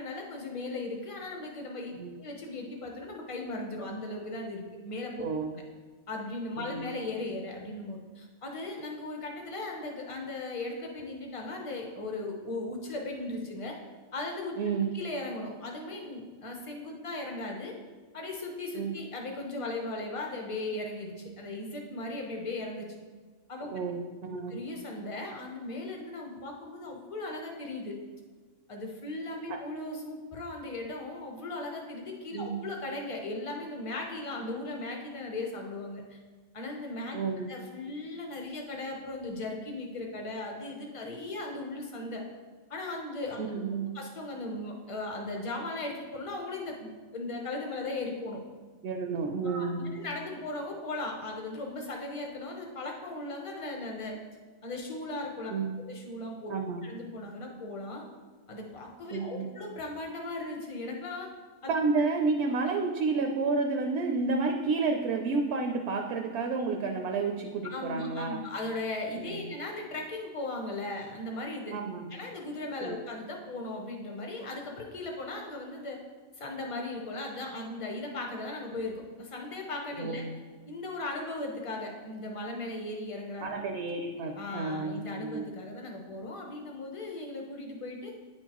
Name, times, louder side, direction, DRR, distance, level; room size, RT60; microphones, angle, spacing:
voice 1, 0.0-1.9 2.2-5.3 6.1-13.8 14.1-17.7 18.1-22.9 23.5-23.7 24.5-27.9 28.7-36.2 36.5-37.2 37.5-42.2 42.7-43.6 43.9-48.4 49.4-54.2 54.6-55.5 55.8-56.5 56.8-58.0 58.5-61.3 61.6-61.7 67.7-71.7 72.1-76.0 76.4-80.2 80.7-83.7 84.4-88.1, left 2 dB, 30° left, 1 dB, 0.7 m, -37 dB
voice 2, 14.6-15.0 18.7-19.0 23.7-24.6 32.3-32.6 37.1-37.5 43.4-43.9 48.8-49.9 55.5-55.8 56.5-56.9 59.1-59.4 61.7-68.4 69.2-69.5 71.7-72.2 72.8-73.0 79.9-80.3 83.4-85.6, right 4 dB, 65° right, 4 dB, 0.7 m, -31 dB
9.5 x 4.5 x 3.0 m, 1.4 s
omnidirectional pair, 1.4 m